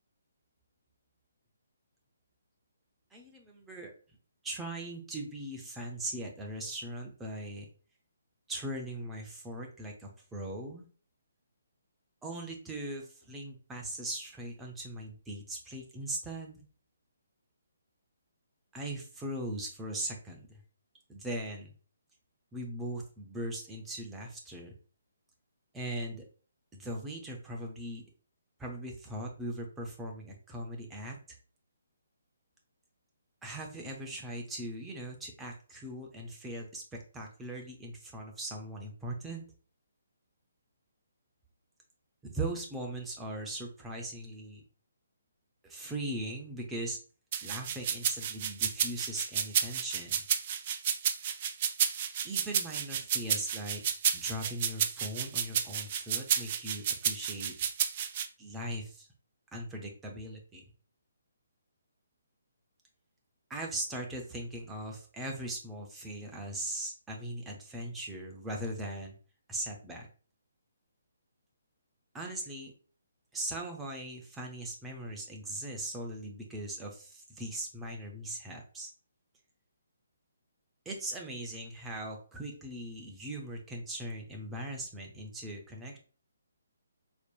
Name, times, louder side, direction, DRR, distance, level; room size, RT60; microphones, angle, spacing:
voice 1, 3.1-3.9 4.4-7.7 8.5-10.9 12.2-16.6 18.7-20.6 21.1-21.7 22.5-24.7 25.7-26.2 26.7-28.0 28.6-31.4 33.4-36.8 37.1-39.5 42.2-44.6 45.6-47.0 47.4-50.2 52.2-53.8 54.1-57.5 58.4-59.1 59.5-60.6 63.5-69.1 69.5-70.1 72.1-72.7 73.3-78.9 80.9-86.0, right 1 dB, 10° right, 0 dB, 0.7 m, -39 dB
sound 1, 47.3-58.3, right 8 dB, 35° right, 0.3 m, -31 dB
4.2 x 3.0 x 2.4 m, 0.39 s
figure-of-eight pair, 140°, 0 cm